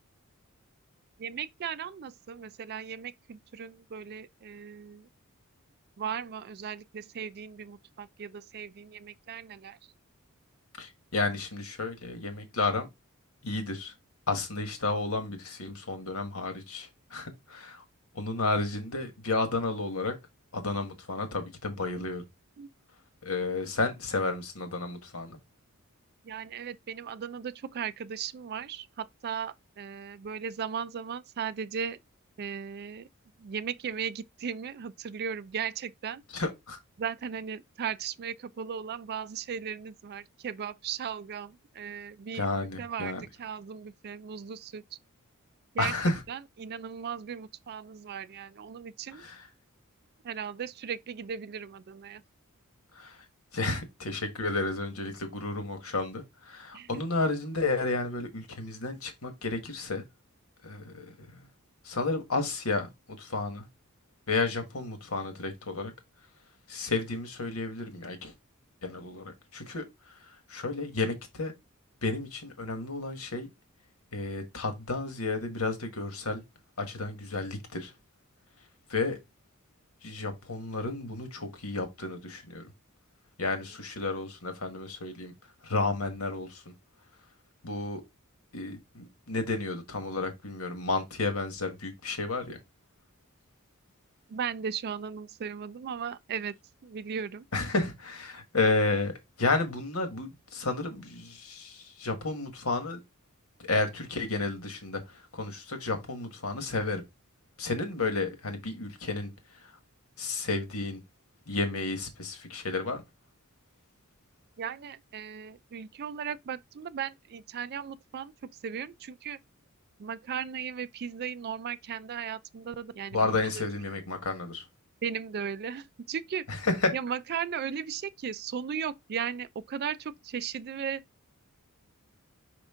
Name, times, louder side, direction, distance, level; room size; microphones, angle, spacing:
voice 1, 1.2-5.1 6.0-9.8 22.6-22.7 26.2-32.0 32.4-33.1 33.4-36.2 37.0-42.5 42.8-43.1 43.4-44.8 45.7-45.9 46.3-49.2 50.2-52.2 56.7-57.0 94.3-96.5 96.8-97.5 114.6-118.3 118.6-119.4 120.0-123.4 125.0-126.5 126.9-131.0, right 7 dB, 50° right, 0.4 m, -37 dB
voice 2, 10.8-12.9 13.4-13.9 14.3-17.8 18.1-20.1 20.5-22.2 23.2-25.4 36.3-36.8 42.3-43.2 45.8-46.2 49.1-49.5 52.9-53.2 53.5-60.0 60.6-61.5 61.8-62.9 63.2-63.6 64.3-65.9 66.7-68.3 68.8-69.8 70.5-71.5 72.0-73.5 74.1-76.4 76.8-77.9 78.9-79.2 80.0-82.7 83.4-85.3 85.6-86.6 87.6-88.0 88.5-92.6 97.5-103.0 103.6-105.0 105.3-107.0 107.6-109.3 110.2-111.0 111.5-113.0 123.1-124.6 126.5-126.9, left 3 dB, 75° left, 1.5 m, -32 dB
5.2 x 5.0 x 3.7 m
head